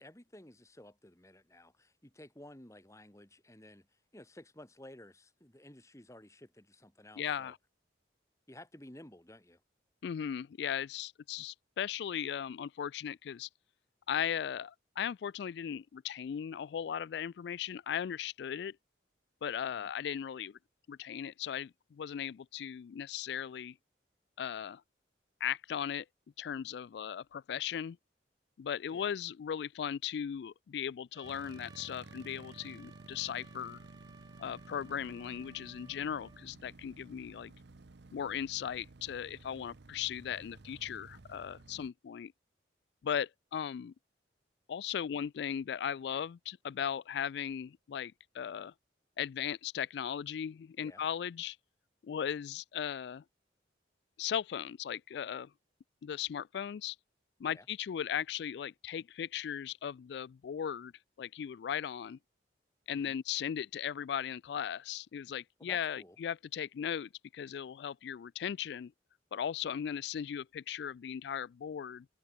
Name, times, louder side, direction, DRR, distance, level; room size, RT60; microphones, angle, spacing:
voice 1, 0.0-3.9 4.1-7.5 8.5-9.6 19.8-19.9 28.9-29.1 50.8-51.0 57.5-57.7 62.9-63.2 65.6-66.2, left 1 dB, 15° left, 1.9 m, -54 dB
voice 2, 7.2-7.6 10.0-13.5 14.1-18.8 19.4-20.5 20.9-23.7 24.4-24.8 25.4-26.1 26.4-28.0 28.6-33.8 34.4-37.5 38.1-42.3 43.0-43.9 44.7-48.7 49.2-51.6 52.0-53.2 54.2-55.5 56.0-57.0 57.4-60.9 61.2-62.2 62.9-68.9 69.3-72.0, left 8 dB, 65° left, 0.3 m, -37 dB
Trumpet, 31.1-36.5, right 3 dB, 20° right, 3.5 m, -60 dB
sound 1, 31.2-41.9, right 3 dB, 65° right, 0.8 m, -54 dB
open air
head